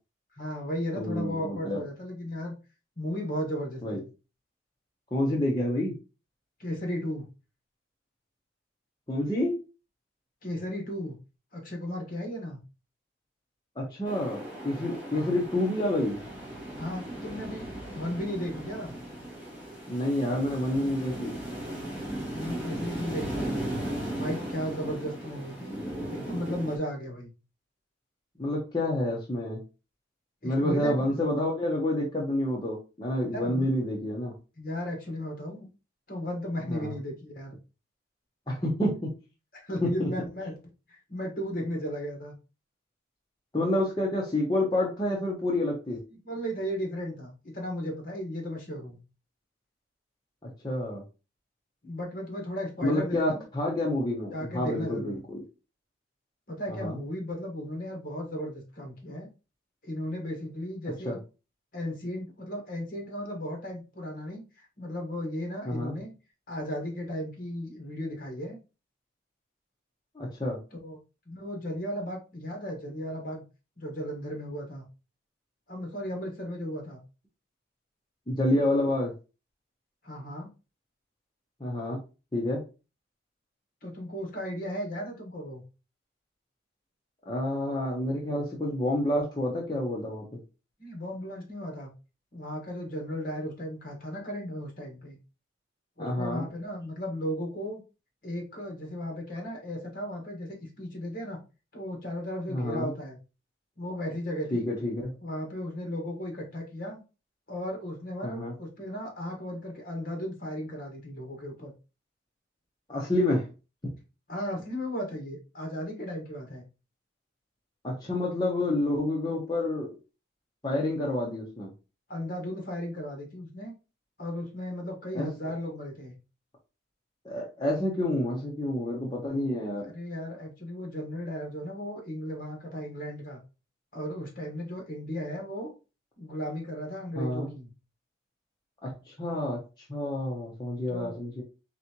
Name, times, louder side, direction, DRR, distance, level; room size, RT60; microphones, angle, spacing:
voice 1, 0.4-2.5 3.0-4.0 6.6-7.3 10.4-11.2 11.5-12.6 15.1-15.4 16.8-18.9 22.3-23.8 24.2-25.7 26.1-27.3 30.4-31.0 33.2-33.7 34.6-35.7 36.1-37.6 39.6-40.6 40.9-42.3 46.1-49.0 51.8-53.4 54.3-55.2 56.5-59.3 59.8-61.2 61.7-66.1 66.5-68.6 70.7-71.0 71.3-73.4 73.8-74.8 75.7-77.0 80.0-80.5 83.8-85.6 90.8-91.9 92.3-95.2 96.0-97.8 98.2-101.4 101.7-103.2 103.8-104.7 105.2-107.0 107.5-111.7 114.3-116.6 122.1-123.7 124.2-126.1 129.8-133.4 133.9-135.7 136.2-137.7 140.9-141.2, equal, 45° left, 1 dB, 1.4 m, -35 dB
voice 2, 1.0-1.8 3.8-4.0 5.1-6.0 9.1-9.6 13.8-16.2 19.9-21.4 28.4-29.6 30.4-34.3 36.7-36.9 38.5-39.1 39.8-40.1 43.5-46.0 50.6-51.0 52.8-55.4 56.7-57.0 61.1-61.2 65.7-66.0 70.1-70.6 78.3-79.1 81.6-82.0 82.3-82.6 87.3-90.2 96.0-96.5 102.5-102.9 104.5-105.1 108.2-108.5 112.9-113.4 113.8-114.0 117.8-119.9 120.6-121.7 125.1-125.3 127.2-129.9 137.1-137.5 138.8-139.6 139.9-141.4, left 1 dB, 20° left, -4 dB, 0.8 m, -28 dB
sound 1, 14.1-26.8, right 1 dB, 10° right, 1.5 m, -37 dB
4.2 x 3.4 x 2.9 m, 0.30 s
head